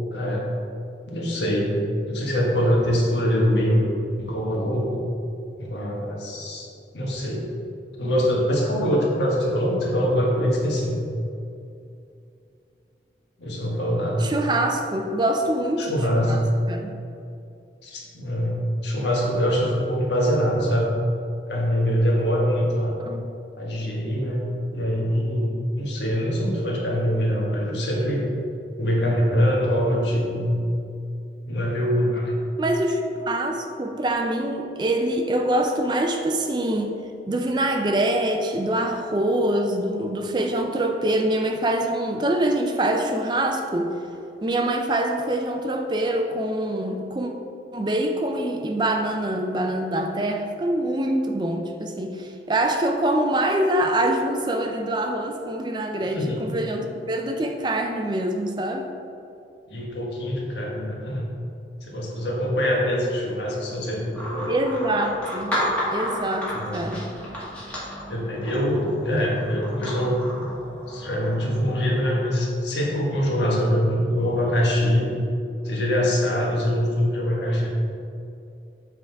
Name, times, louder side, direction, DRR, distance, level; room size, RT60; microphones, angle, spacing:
voice 1, 0.1-0.5 1.1-1.7 2.1-3.9 4.2-5.0 5.6-6.7 6.9-7.5 8.0-11.0 13.4-14.3 15.8-16.3 17.8-18.6 18.8-21.0 21.5-23.0 23.6-28.2 28.8-30.6 31.5-32.3 56.1-56.4 59.7-61.3 61.8-64.5 66.5-66.8 68.1-70.5 70.9-75.1 75.6-77.7, equal, 80° left, -3 dB, 1.4 m, -23 dB
voice 2, 14.2-16.4 16.7-17.0 23.1-23.2 32.6-36.9 37.3-43.9 44.4-47.3 47.7-58.9 64.5-65.6 65.9-67.1, right 1 dB, 25° right, 4 dB, 0.4 m, -24 dB
sound 1, 64.1-72.0, equal, 5° left, 1.3 m, -32 dB
7.7 x 3.7 x 4.6 m, 2.6 s
head